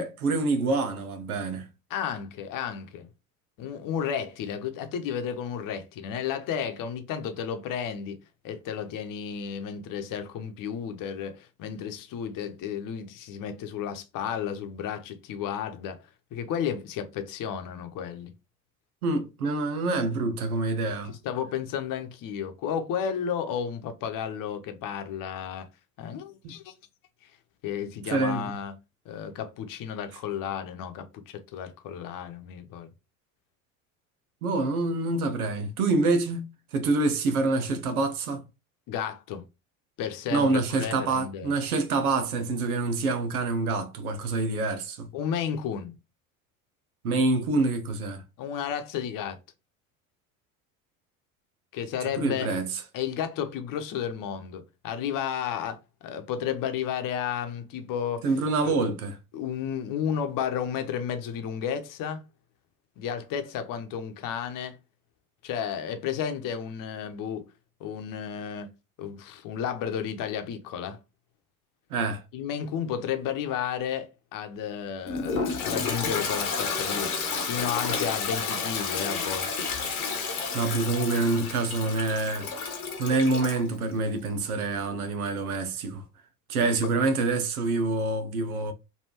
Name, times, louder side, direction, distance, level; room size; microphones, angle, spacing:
voice 1, 0.0-1.7 19.0-21.1 26.4-26.5 28.1-28.5 34.4-38.4 40.3-45.1 47.0-48.2 52.2-52.7 58.2-59.2 71.9-72.2 80.5-82.5 83.0-86.0 86.5-88.7, right 3 dB, 85° right, 0.7 m, -26 dB
voice 2, 1.9-3.1 3.6-8.2 8.4-16.0 16.3-18.3 21.0-25.7 26.0-26.7 27.6-28.7 29.0-32.9 38.9-39.4 40.0-41.6 45.1-46.0 48.4-49.4 51.7-52.5 52.9-58.3 58.6-58.9 59.3-62.2 63.0-64.8 65.4-67.5 67.8-68.7 69.0-71.0 72.3-77.1 77.5-79.5 86.8-86.9, left 8 dB, 50° left, 0.8 m, -32 dB
Toilet flush, 75.1-83.6, left 5 dB, 85° left, 1.1 m, -31 dB
3.4 x 2.6 x 2.9 m
hypercardioid pair, 70°, 42 cm